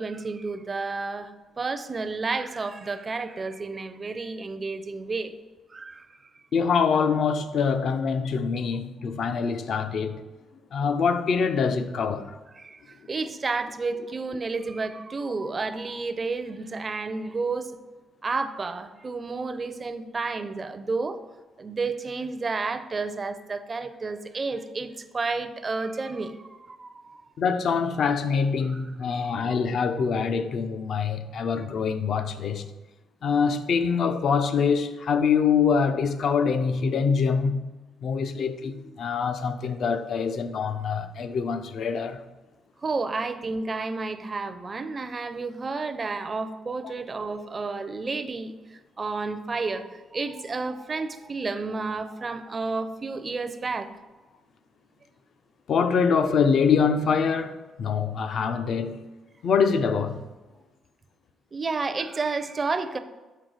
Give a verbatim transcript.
Went into the personal lives of the characters in a very engaging way. You have almost uh, convinced me to finally start it. Uh, what period does it cover? It starts with Queen Elizabeth the Second early reigns and goes up uh, to more recent times, though they change the actors as the characters age. It's quite a journey. That sounds fascinating. Uh, I'll have to add it to my ever growing watch list. Uh, speaking of watch list, have you uh, discovered any hidden gem movies lately? Uh, something that isn't on uh, everyone's radar? Oh, I think I might have one. Have you heard uh, of Portrait of a Lady on Fire? It's a French film uh, from a few years back. Portrait of a Lady on Fire? No, I haven't yet. What is it about? Yeah, it's a historical.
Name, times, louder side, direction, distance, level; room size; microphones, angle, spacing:
voice 1, 0.0-5.3 5.7-6.2 12.6-17.8 18.2-21.2 21.6-27.2 28.7-29.4 42.8-53.9 61.5-63.0, right 3 dB, 30° right, 0.4 m, -31 dB
voice 2, 6.5-10.2 10.7-12.3 27.4-32.7 33.2-37.7 38.0-42.2 46.8-46.9 55.7-59.0 59.4-60.2, left 6 dB, 60° left, 0.5 m, -24 dB
6.3 x 4.4 x 3.9 m
cardioid pair, 90°, 0 cm